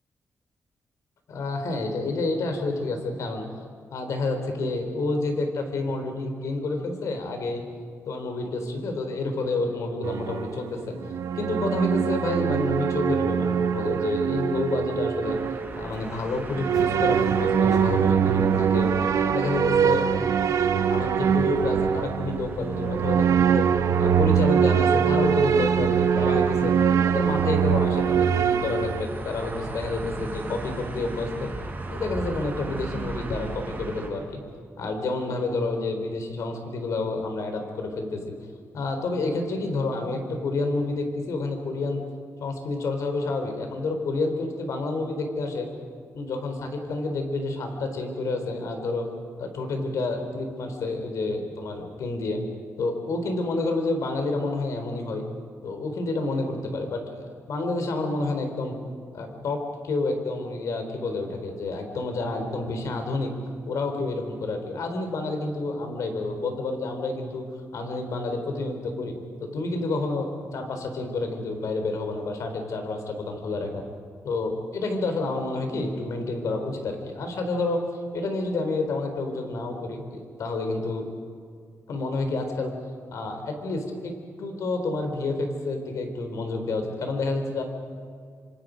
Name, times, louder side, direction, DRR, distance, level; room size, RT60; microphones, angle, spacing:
voice 1, 1.3-3.5 3.9-7.6 8.1-10.9 11.3-15.4 15.7-18.9 19.3-20.1 20.9-23.7 24.0-26.7 27.0-31.5 31.9-34.4 34.8-38.3 38.7-42.0 42.4-45.7 46.1-49.1 49.4-52.4 52.8-55.2 55.6-58.8 59.1-63.3 63.6-67.4 67.7-69.1 69.4-73.8 74.2-77.8 78.1-81.0 81.9-82.7 83.1-84.1 84.4-87.6, left 2 dB, 75° left, 5 dB, 3.9 m, -29 dB
sound 1, 10.0-15.9 16.5-29.0, right 7 dB, 75° right, 1.0 m, -23 dB
sound 2, 15.2-34.1, right 2 dB, 30° right, 4.8 m, -38 dB
sound 3, 15.6-21.0, right 1 dB, ahead, 6.1 m, -48 dB
26.5 x 26.0 x 5.2 m, 2.2 s
wide cardioid pair, 130°, 5 cm